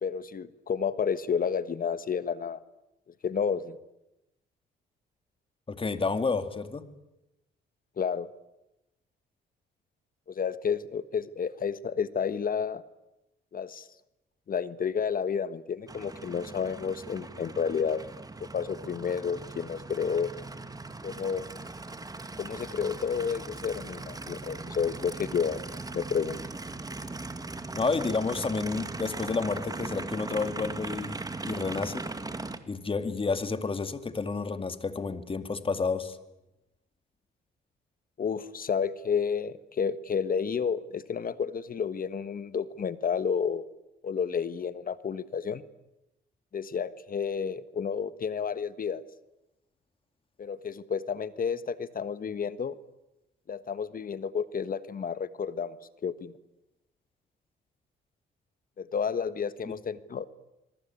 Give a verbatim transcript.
pero si, ¿cómo apareció la gallina así de la nada? Es que no, sí, Porque necesitaba un huevo, ¿cierto? claro. O sea, es que es, es- eh, es- está ahí la, las, la intriga de la vida, ¿me entienden? Como que no sabemos en, en realidad qué pasó primero, quién nos creó, cómo, cómo se creó todo desde cero, ¿me entienden? Eso es lo que yo me pregunto. No, y digamos también después de la muerte, que será que uno otra vez vuelve y, y renace y, ya- y hace ese proceso, ¿qué tal uno renazca como en tiempos pasados? Uf, ¿sabe qué, qué, qué leí? O, es que no me acuerdo si lo vi en un documental o, o lo leí en una publicación. Decía que uno tiene varias vidas, pero que supuestamente esta que estamos viviendo, la estamos viviendo porque es la que más recordamos. ¿Qué opina? De todas las vidas que hemos tenido,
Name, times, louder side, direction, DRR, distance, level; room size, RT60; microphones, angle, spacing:
voice 1, 0.0-2.6 3.2-3.8 8.0-8.3 10.3-12.8 13.5-13.9 14.5-18.0 18.4-20.3 21.0-21.5 22.4-25.6 25.9-26.4 38.2-43.6 44.0-45.6 46.5-49.0 50.4-52.7 53.5-55.8 56.0-56.3 58.8-60.3, left 6 dB, 45° left, 15 dB, 1.4 m, -31 dB
voice 2, 5.7-6.9 27.7-32.1 32.7-36.2 59.7-59.8, left 4 dB, 25° left, 10 dB, 2.3 m, -30 dB
Aircraft, 15.9-32.6, right 3 dB, 20° right, 2.2 m, -39 dB
25.5 x 22.5 x 9.8 m, 0.94 s
cardioid pair, 90°, 20 cm